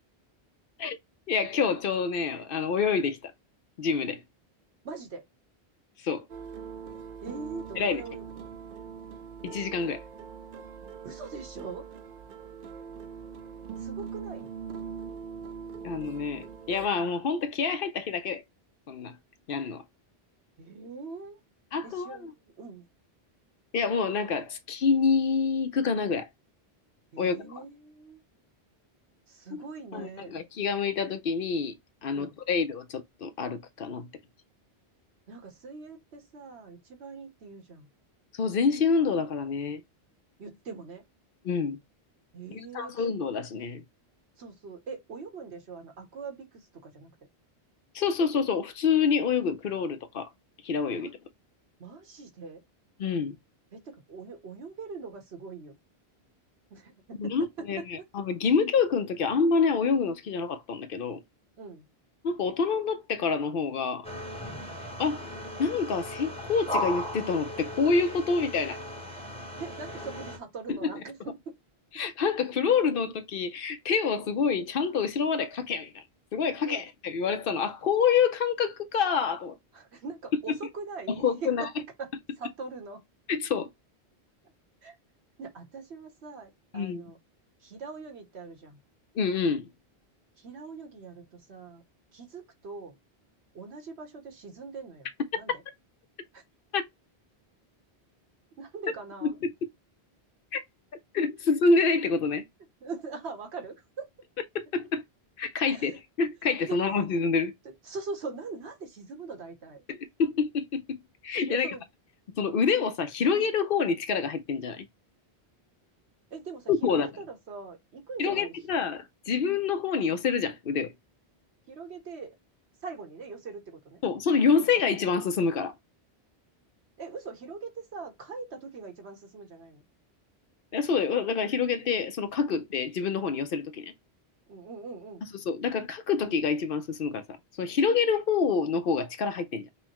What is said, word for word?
いや、今日ちょうどね、あの泳いできた。ジムで。マジで。そう。えー、偉いでしょ。いちじかんぐらい。嘘でしょ。すごくない？あのね、いやまあもうほんと気合入った日だけそんなやんのは。えー、あとは、うん、いやもうなんか月に行くかなぐらい泳ぐのは。えー、すごいね。なんか気が向いた時にあのトレイルをちょっと歩くかなって感じ。なんか水泳ってさ、一番いいって言うじゃん。そう、全身運動だからね。言ってもね。うん。えー、有酸素運動だしね。そうそう。え、泳ぐんでしょ？あの、アクアビクスとかじゃなくて。そうそうそうそう。普通に泳ぐ。クロールとか、平泳ぎとか。マジで？うん。え、てか、およ泳げるのがすごいよ。なんかね、あの義務教育の時はあんまね、泳ぐの好きじゃなかったんだけど、うん。なんか大人になってからの方が、あ、なんかコーチが言ってたのってこういうことみたいな。え、なんでそこに悟るの？なんかなんかクロールの時、手をすごいちゃんと後ろまでかけみたいな。すごいかけって言われてたの。あ、こういう感覚かと思って。なんか遅くない？遅くない？なんか悟るの。そう。で、私はさ、あの、うん、平泳ぎってあるじゃん。うんうん。平泳ぎやるとさ、気づくと同じ場所で沈んでんのよ。なんで？なんでかな？進んでないってことね。あ、わかる？書いて、書いてそのまま沈んでる。そうそうそう、なん、なんで沈むの大体。いやなんかその腕をさ広げる方に力が入ってんじゃない？え、でもさ、広げたらさ、行くんじゃない？広げてさ、自分の方に寄せるじゃん、腕を。広げて最後にね、寄せるってことね。そう、その寄せが一番進むから。え、嘘、広げてさ、書いた時が一番進むんじゃないの？いや、そうだよ。だから広げて、その書くって自分の方に寄せるときね。うんうんうんうん。あ、そうそう。だから書くときが一番進むからさ、その広げる方の方が力入ってんじゃん。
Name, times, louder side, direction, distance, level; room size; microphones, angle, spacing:
voice 1, 1.3-3.3 3.8-4.2 6.0-6.2 7.8-8.0 9.4-10.0 15.8-18.4 18.9-19.1 19.5-19.8 21.7-22.3 23.7-26.3 27.2-27.4 29.9-31.7 32.0-34.1 38.3-39.8 41.4-41.8 42.5-43.8 47.9-50.3 50.6-51.1 53.0-53.4 57.2-61.2 62.2-64.1 65.0-65.3 65.6-68.8 71.9-76.0 76.3-79.5 81.1-81.7 83.3-83.7 86.7-87.0 89.1-89.7 96.7-96.8 99.2-99.3 100.5-100.6 101.1-102.4 104.5-105.0 105.4-107.5 109.9-111.0 111.2-111.7 112.4-114.9 116.7-117.1 118.2-120.9 124.0-125.7 130.7-133.9 135.5-137.2 137.6-139.7, left 5 dB, 65° left, 0.8 m, -27 dB
voice 2, 4.8-5.2 7.2-8.4 11.0-11.8 13.8-14.5 20.6-21.4 21.8-22.9 27.1-28.2 29.3-30.3 32.1-32.3 35.3-37.9 40.4-41.1 42.3-43.0 44.4-47.1 51.0-51.2 51.8-52.6 53.7-55.7 56.7-57.4 57.8-57.9 61.6-61.9 69.5-71.4 76.6-76.8 79.7-83.0 84.8-85.0 85.4-87.2 87.6-88.8 90.4-91.8 92.1-92.9 93.5-95.1 95.3-95.6 96.3-96.4 98.6-99.3 102.8-104.1 105.7-106.0 106.7-107.0 107.8-109.8 111.5-111.8 116.3-118.5 121.7-122.4 122.8-124.0 124.6-124.7 127.0-129.8 132.5-132.6 134.5-135.2, right 4 dB, 85° right, 1.3 m, -42 dB
sound 1, 6.3-16.9, right 6 dB, 65° right, 0.7 m, -42 dB
sound 2, 64.0-70.4, left 1 dB, 5° left, 0.9 m, -36 dB
5.5 x 2.1 x 2.9 m
omnidirectional pair, 1.1 m